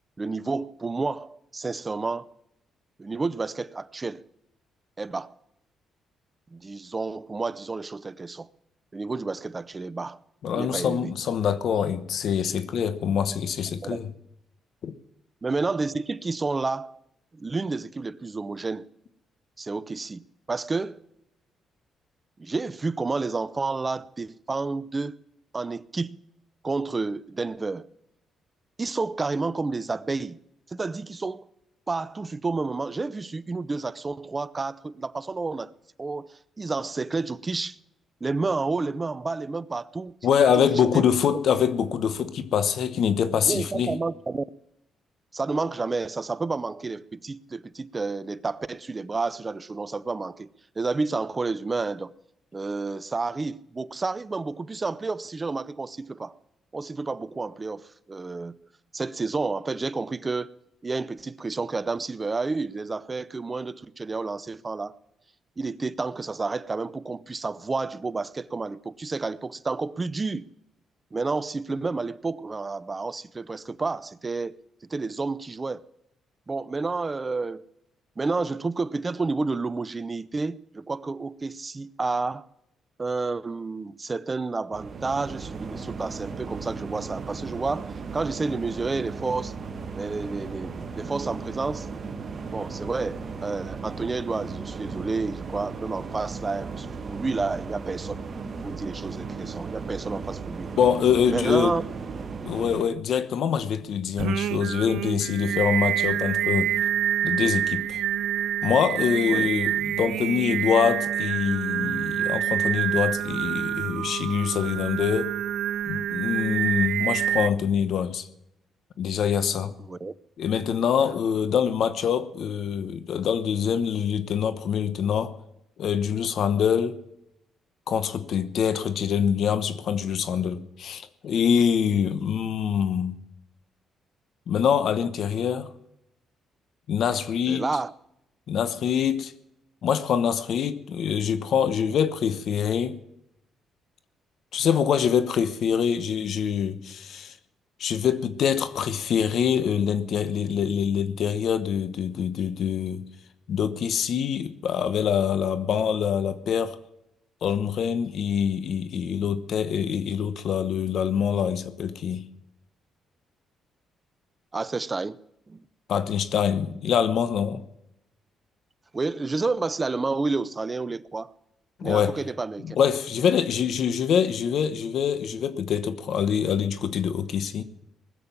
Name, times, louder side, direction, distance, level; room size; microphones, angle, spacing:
voice 1, 0.2-2.3 3.0-4.2 5.0-5.3 6.5-8.5 8.9-10.2 10.5-11.1 13.8-14.0 15.4-17.0 17.3-18.9 19.6-21.0 22.4-25.2 25.5-26.2 26.6-27.9 28.8-30.4 30.7-31.5 31.9-35.7 36.0-37.8 38.2-40.2 40.5-41.1 43.5-44.4 45.3-50.5 50.8-52.1 52.5-56.4 56.7-58.6 58.9-60.5 60.8-65.0 65.6-70.5 71.1-75.8 76.5-77.6 78.2-82.4 83.0-89.5 90.0-91.9 92.5-98.3 98.6-100.7 101.3-101.8 109.3-109.5 119.8-120.1 121.0-121.2 137.5-137.9 164.5-165.2 165.5-165.6 168.9-171.3 171.8-172.8, right 3 dB, 25° right, 0.6 m, -30 dB
voice 2, 10.4-14.1 14.8-14.9 40.2-43.9 100.8-101.7 102.4-106.7 107.2-108.0 108.6-115.3 115.9-118.3 119.0-119.7 120.4-125.3 125.8-127.0 127.9-133.2 134.5-135.7 136.9-137.7 138.5-139.3 139.8-143.0 144.5-147.3 147.8-153.1 153.5-156.8 157.4-162.2 165.9-167.6 171.8-172.2 172.6-177.6, left 8 dB, 65° left, 1.1 m, -25 dB
sound 1, 84.7-102.8, right 5 dB, 45° right, 1.6 m, -36 dB
Singing, 104.2-117.5, right 11 dB, 75° right, 0.5 m, -27 dB
20.0 x 7.7 x 7.2 m
cardioid pair, 90°, 0 cm